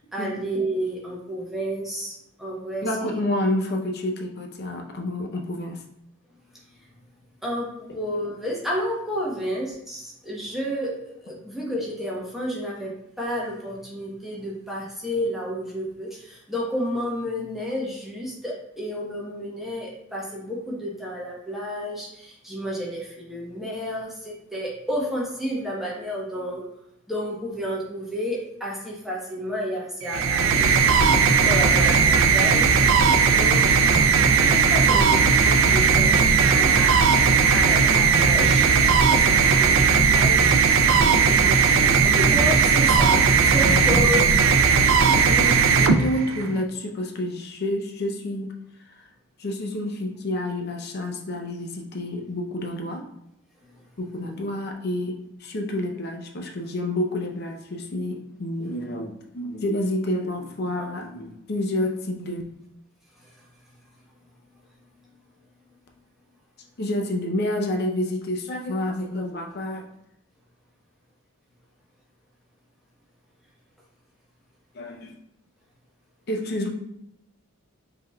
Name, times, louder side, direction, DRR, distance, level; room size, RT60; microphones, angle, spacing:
voice 1, 0.1-3.1 7.4-12.9 13.2-26.6 27.1-31.2 31.5-32.7 33.2-33.9 34.4-36.2 36.5-37.0 37.5-38.7 39.0-44.2 63.2-63.3, equal, ahead, -5 dB, 1.0 m, -31 dB
voice 2, 2.8-5.8 43.6-44.4 45.2-48.5 48.9-49.1 49.4-53.0 54.0-62.4 66.8-69.9 74.7-75.1 76.3-76.7, left 1 dB, 50° left, 3 dB, 0.6 m, -29 dB
sound 1, 30.0-46.5, right 5 dB, 60° right, 0.4 m, -18 dB
5.5 x 3.5 x 2.3 m, 0.80 s
head